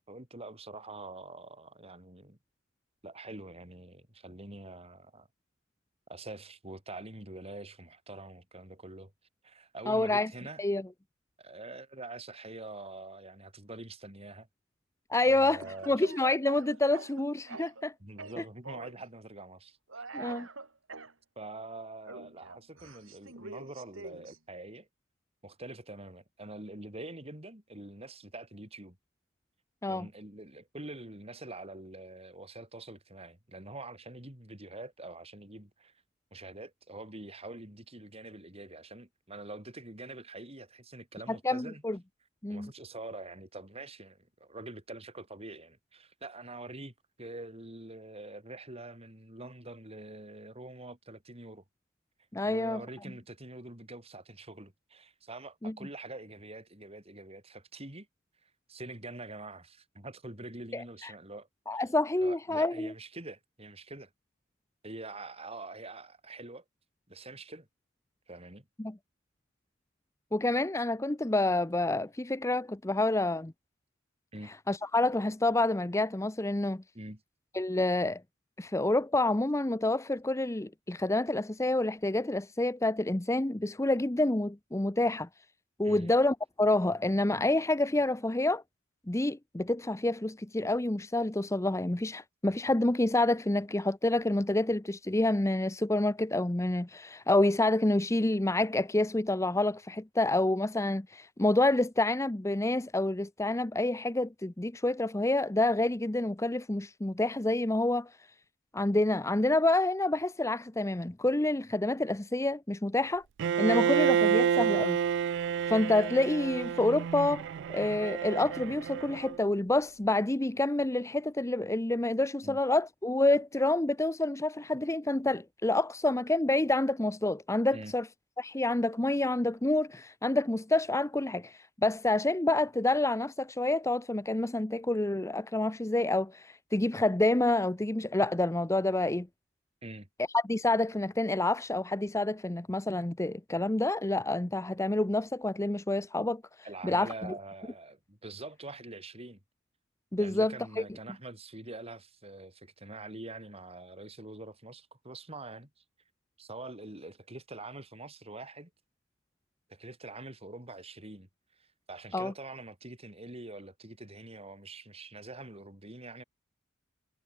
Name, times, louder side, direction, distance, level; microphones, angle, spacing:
voice 1, 0.1-2.4 3.0-5.3 6.1-9.1 9.4-10.6 11.4-14.5 15.2-15.9 18.0-20.0 21.4-24.9 25.4-29.0 29.9-35.9 36.3-41.8 42.5-46.9 47.2-51.6 52.4-58.1 58.4-61.5 61.7-61.8 62.2-64.1 64.8-66.6 67.1-67.7 68.3-68.7 74.3-74.5 76.9-77.2 85.8-86.2 122.4-122.6 127.7-127.9 139.8-140.1 146.6-149.4 150.2-155.7 156.4-158.7 159.7-161.3 161.6-166.2, right 2 dB, 30° right, 4.9 m, -45 dB
voice 2, 9.9-10.3 10.6-10.8 15.1-17.9 20.1-20.5 29.8-30.1 41.3-42.0 42.4-42.7 52.3-52.8 55.6-55.7 60.7-61.1 61.7-62.9 68.8-69.0 70.3-73.5 74.7-76.8 77.5-78.2 78.6-85.3 85.8-88.6 89.1-108.1 108.7-113.2 113.6-115.0 115.7-117.4 117.7-128.1 128.4-139.3 140.3-146.4 146.8-147.3 150.1-150.5 162.1-162.3, left 2 dB, 15° left, 0.7 m, -28 dB
Speech / Cough, 15.6-17.9 18.2-19.0 19.9-21.1 22.0-24.4, right 3 dB, 80° right, 5.0 m, -44 dB
Bowed string instrument, 113.4-119.4, right 8 dB, 60° right, 0.3 m, -29 dB
head